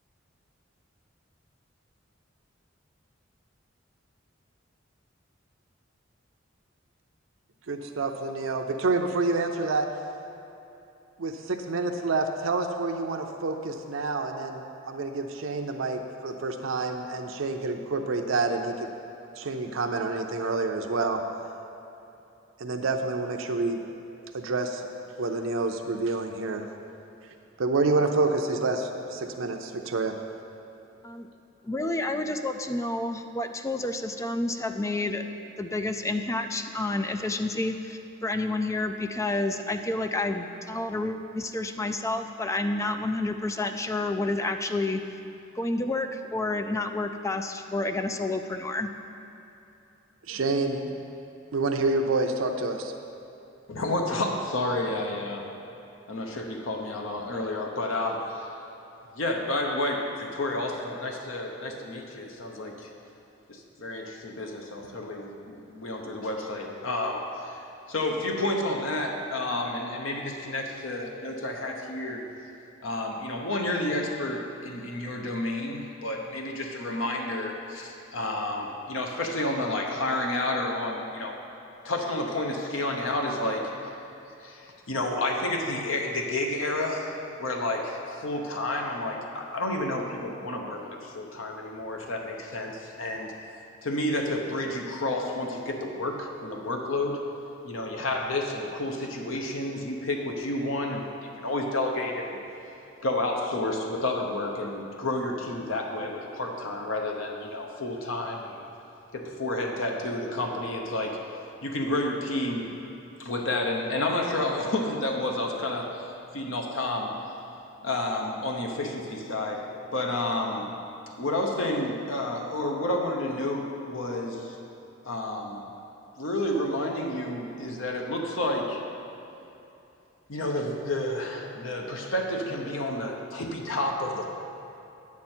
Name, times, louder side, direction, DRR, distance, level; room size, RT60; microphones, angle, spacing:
voice 1, 7.7-9.9 11.2-18.9 19.4-21.2 22.6-23.8 24.3-24.8 25.2-26.7 27.6-30.2 50.3-50.9 51.5-52.9, right 3 dB, 85° right, 4 dB, 0.6 m, -28 dB
voice 2, 31.6-35.2 35.6-45.0 45.6-48.9, left 2 dB, 15° left, 7 dB, 0.4 m, -29 dB
voice 3, 53.7-55.5 56.1-58.5 59.2-62.9 63.5-72.2 72.8-81.4 81.8-84.0 84.4-93.3 93.8-97.3 97.6-102.4 103.0-108.6 109.1-111.2 111.6-112.7 113.2-117.2 117.8-120.7 121.1-124.6 125.0-125.6 126.2-128.8 130.3-134.2, left 1 dB, 80° left, 1 dB, 0.9 m, -30 dB
9.6 x 8.3 x 4.4 m, 2.9 s
head